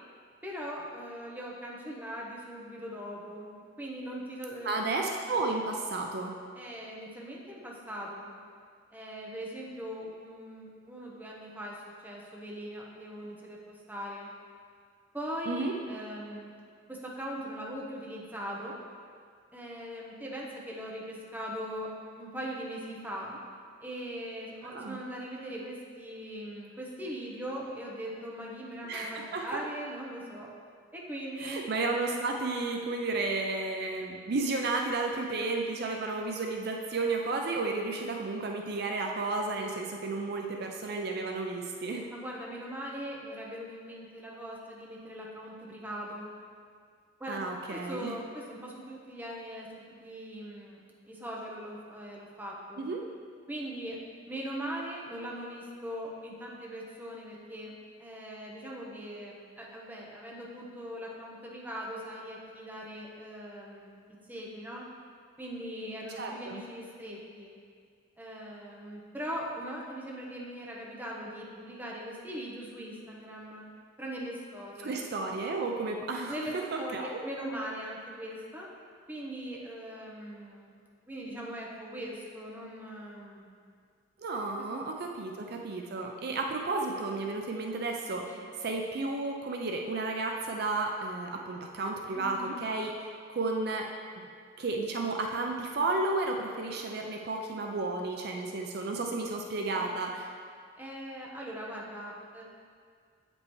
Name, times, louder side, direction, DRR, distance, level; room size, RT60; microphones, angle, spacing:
voice 1, 0.4-4.8 6.6-8.3 8.9-14.3 15.1-16.5 16.9-18.8 19.5-23.4 23.8-30.5 30.9-31.6 42.1-46.3 47.2-47.4 47.7-49.7 50.0-52.9 53.5-54.0 54.3-57.7 58.0-64.0 64.3-64.9 65.4-67.5 68.2-73.7 74.0-75.1 76.3-78.7 79.1-80.7 81.0-83.5 88.3-88.5 92.1-92.6 99.7-100.0 100.8-102.4, equal, 10° right, -4 dB, 0.8 m, -40 dB
voice 2, 4.6-6.3 15.4-15.7 24.6-25.0 28.9-29.5 31.4-42.1 47.3-48.2 52.8-53.0 66.2-66.6 74.8-77.2 84.2-93.9 94.6-100.3, right 3 dB, 55° right, 1 dB, 0.5 m, -32 dB
8.3 x 5.2 x 3.1 m, 2.1 s
head